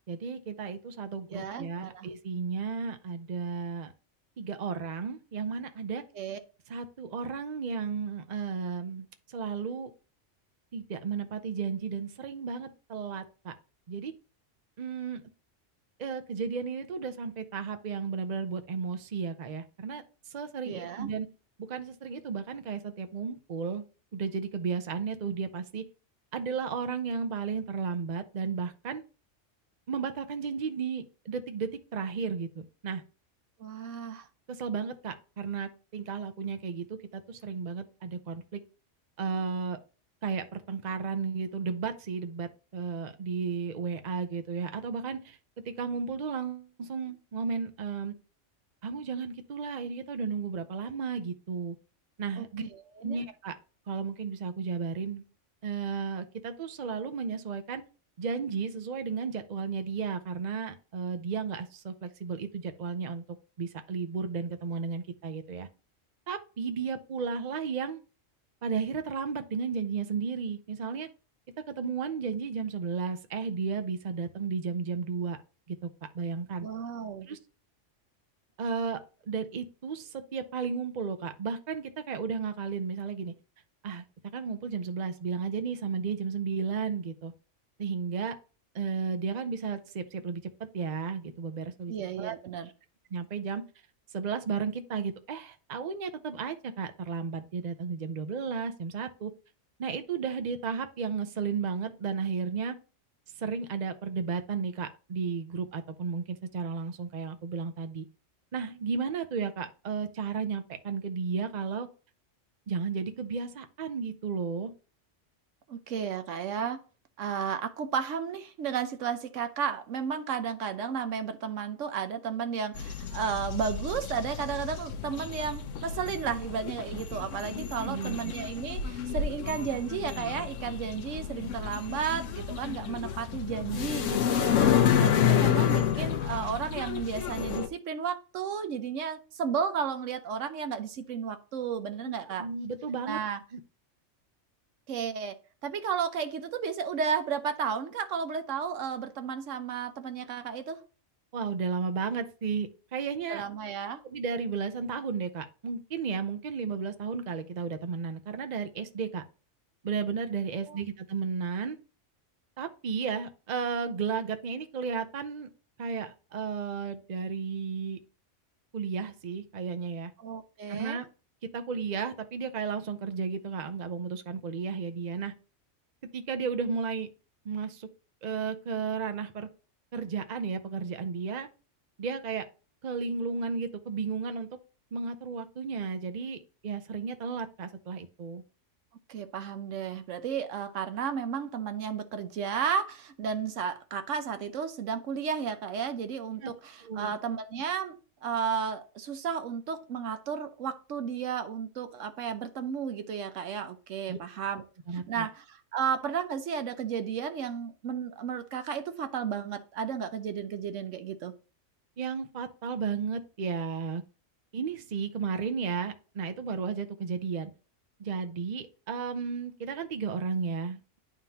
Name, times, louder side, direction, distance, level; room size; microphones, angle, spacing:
voice 1, 0.1-3.9 4.4-6.0 6.7-9.9 10.7-13.5 13.9-14.1 14.8-15.2 16.0-20.0 20.3-21.3 21.6-23.8 24.1-25.8 26.3-29.0 29.9-33.0 34.5-38.6 39.2-39.8 40.2-45.4 45.7-48.1 48.8-51.8 52.2-52.6 53.0-53.5 53.9-55.2 55.6-57.8 58.2-63.2 63.6-65.7 66.3-68.0 68.6-71.1 71.7-75.4 75.7-75.9 76.1-76.7 77.3-77.4 78.6-83.3 83.8-84.0 84.3-87.3 87.8-88.3 88.7-92.3 93.1-93.6 94.1-99.3 99.8-102.8 103.4-108.0 108.5-111.9 112.7-114.7 127.5-128.3 142.1-143.2 143.5-143.6 151.3-153.4 154.0-159.2 159.8-161.8 162.6-165.5 165.8-168.0 168.7-170.1 170.7-171.0 171.5-175.3 176.1-177.1 177.4-177.9 178.2-179.5 179.9-181.5 182.0-182.5 182.8-184.5 184.9-186.4 186.6-188.4 196.4-196.5 196.8-197.1 204.1-204.2 204.9-205.3 212.0-214.0 214.5-217.5 218.0-220.8, right 5 dB, 40° right, 0.7 m, -33 dB
voice 2, 1.3-2.1 6.2-6.4 20.6-21.1 33.6-34.3 52.4-52.5 53.0-53.2 76.6-77.3 91.9-92.7 115.7-116.8 117.2-142.5 143.1-143.4 144.9-145.3 145.6-150.8 153.3-154.0 160.6-160.8 170.2-171.0 189.1-204.6 204.9-211.3, right 7 dB, 85° right, 1.1 m, -33 dB
sound 1, 122.8-137.7, left 8 dB, 85° left, 1.1 m, -29 dB
11.0 x 3.7 x 2.8 m
omnidirectional pair, 1.3 m